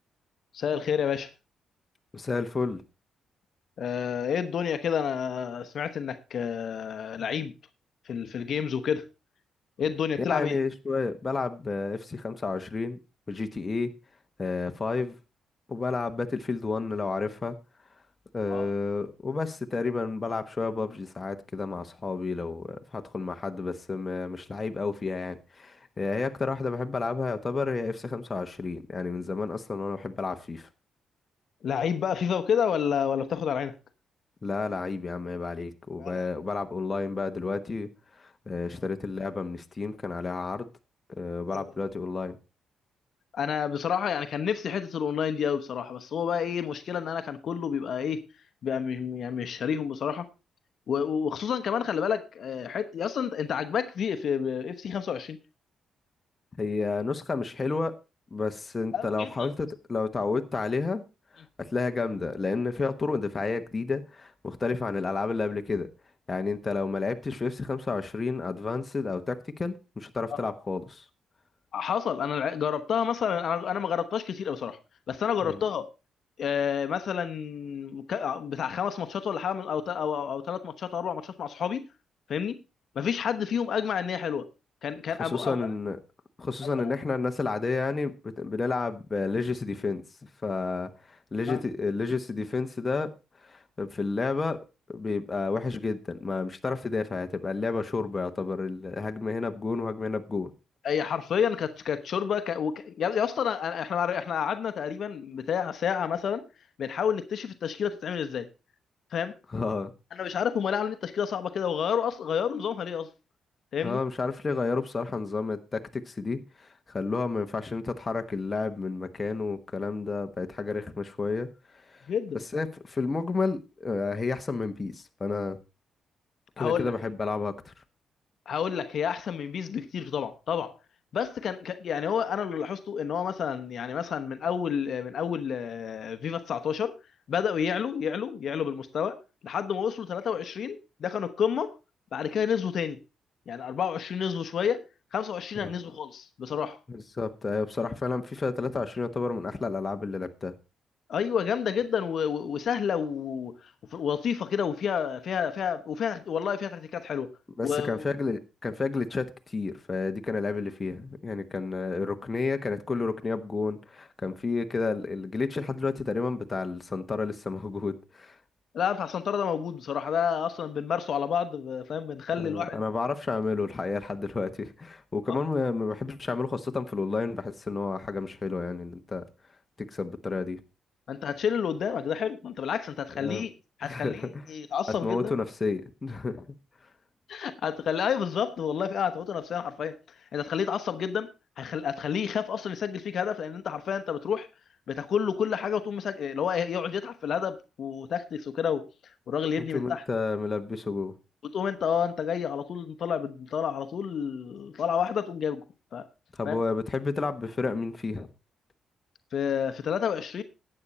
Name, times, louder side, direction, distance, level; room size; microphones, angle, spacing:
voice 1, 0.5-1.3 3.8-7.5 8.0-9.1 9.8-10.6 18.5-18.7 31.6-33.7 36.0-36.2 41.5-41.7 43.3-48.3 48.6-50.3 50.9-55.4 58.9-59.5 70.3-70.4 71.7-74.8 75.1-75.9 76.4-81.8 82.3-82.6 82.9-84.5 84.8-85.7 86.6-86.8 91.5-91.6 100.8-106.4 106.8-108.5 109.1-109.4 110.1-113.1 113.7-114.0 122.1-122.4 126.6-126.9 128.5-130.8 131.1-136.9 137.3-141.7 142.1-143.0 143.5-144.8 145.1-146.8 151.1-157.3 157.6-158.0 168.7-172.8 175.3-175.4 181.1-183.5 183.8-185.3 187.3-190.0 190.3-191.3 191.6-194.5 194.9-198.8 199.3-200.0 201.5-205.6 205.9-206.0 206.4-206.6 209.3-210.4, left 7 dB, 60° left, 0.9 m, -29 dB
voice 2, 2.1-2.8 10.3-13.0 13.3-13.9 14.4-15.1 15.7-17.6 18.3-30.7 34.4-37.9 38.2-40.7 41.2-42.4 56.6-58.0 58.3-61.0 61.3-65.9 66.3-71.0 75.4-75.6 85.2-86.0 86.4-90.0 90.4-93.1 93.4-94.6 94.9-100.5 109.5-109.9 113.8-121.5 121.9-122.1 122.5-125.6 126.6-127.7 145.6-145.7 146.9-150.5 157.6-168.4 172.4-179.2 179.8-180.6 183.1-183.4 183.8-184.4 184.9-186.4 199.7-201.1 206.3-208.3, left 4 dB, 25° left, 1.1 m, -31 dB
12.0 x 8.8 x 4.2 m
cardioid pair, 115°, 0 cm